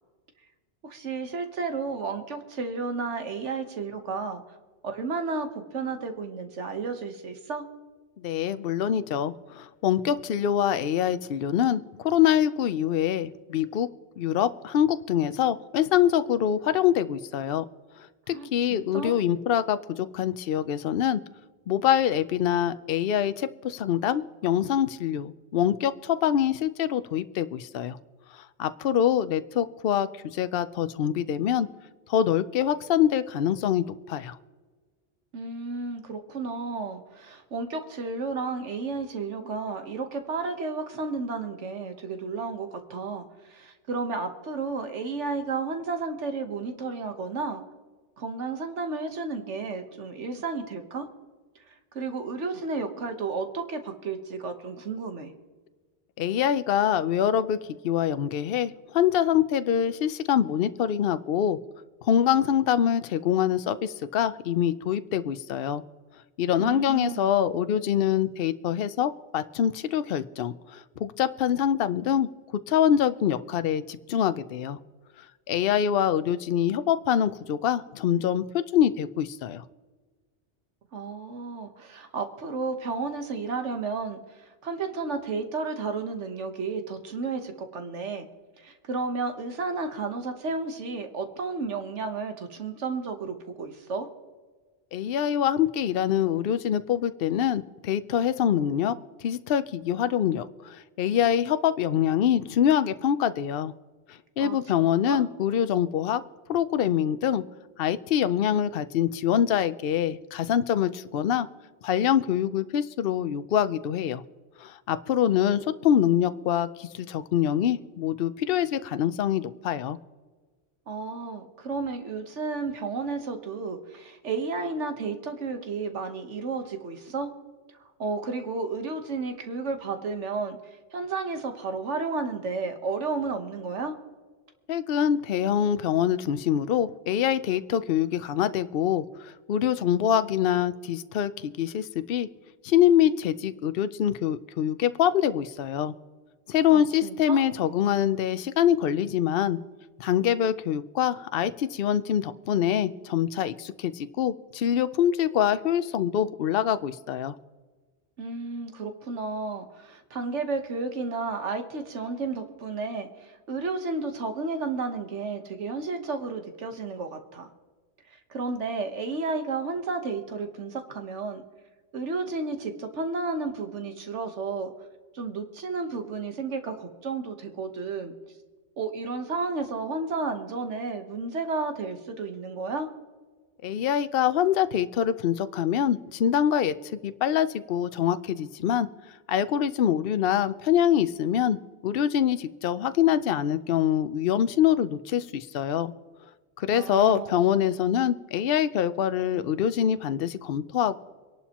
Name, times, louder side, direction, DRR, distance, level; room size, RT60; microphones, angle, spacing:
voice 1, 0.8-4.4 4.8-7.6 18.3-19.2 35.3-47.6 48.2-51.1 51.7-55.3 66.6-67.3 80.9-88.3 88.6-94.1 104.4-105.3 120.9-127.3 128.0-133.9 146.7-147.4 158.2-167.5 168.3-171.4 171.9-174.7 175.1-178.1 178.8-182.9 196.7-197.4, right 4 dB, 85° right, 6 dB, 1.5 m, -32 dB
voice 2, 8.2-13.9 14.2-17.6 18.3-21.2 21.7-28.0 28.6-31.7 32.1-34.4 56.2-57.6 57.8-61.6 62.0-65.8 66.4-72.3 72.7-74.8 75.5-79.6 94.9-99.0 99.2-103.7 104.4-106.2 106.5-107.4 107.8-111.5 111.8-114.2 114.6-120.0 134.7-142.3 142.6-145.9 146.5-149.6 150.0-157.3 183.6-186.7 187.0-188.9 189.3-191.6 191.8-195.9 196.6-201.0, left 10 dB, 60° left, 12 dB, 0.8 m, -25 dB
25.0 x 11.5 x 3.0 m, 1.4 s
omnidirectional pair, 1.2 m